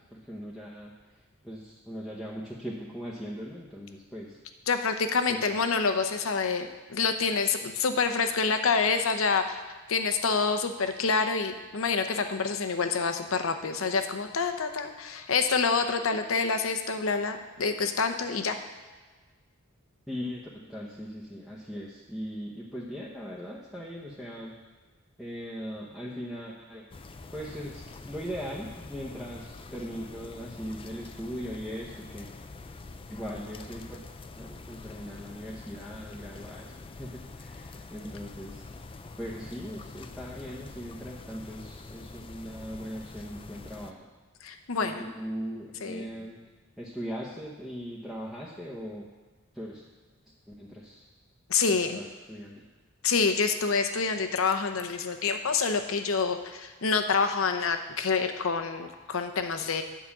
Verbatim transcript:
porque uno ya, pues, uno ya lleva mucho tiempo como haciéndolo, entonces pues, Ya prácticamente el pues, monólogo se sabe, lo tienes sú- súper fresco en la cabeza, ya tienes todo súper claro y me imagino que esa conversación igual se va súper rápido. O sea, ya es como ta, ta, ta, esto, lo otro, tal hotel, haz esto, bla, bla, eh, pues tanto y ya. sí, total, sí, sí, sí, así es. Y, y pues bien, la verdad, está bien, o sea, eh, al final, pues es lo ideal mientras termino así el estudio y eso, que igual es importante, ¿no? Pues terminar la universidad, graduarse. Entonces, pues sí, es- está bien, sí, mientras tanto es, es una buena opción, un buen trabajo. ¿Y Bueno, tú sí. eh, estudiaste y trabajaste o pues mientras estabas Sí, estudiando? sí, yo estuve estudiando y trabajando al mismo tiempo, solo que yo no trabajaba nada que ver con, con temas de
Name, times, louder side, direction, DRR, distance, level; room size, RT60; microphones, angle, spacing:
voice 1, 0.1-0.9 1.4-4.4 5.3-5.4 20.1-24.6 25.2-26.8 27.3-32.3 32.7-32.8 33.1-34.0 34.4-38.6 39.2-44.1 44.8-46.4 46.8-49.1 49.5-49.8 50.6-51.1 51.9-52.6, equal, ahead, -6 dB, 1.0 m, -39 dB
voice 2, 4.7-9.6 9.9-18.6 44.4-45.1 45.8-46.1 51.5-52.0 53.0-59.8, left 5 dB, 70° left, 7 dB, 0.8 m, -27 dB
sound 1, 26.9-43.9, left 3 dB, 25° left, 0.4 m, -45 dB
9.3 x 5.0 x 7.2 m, 1.3 s
head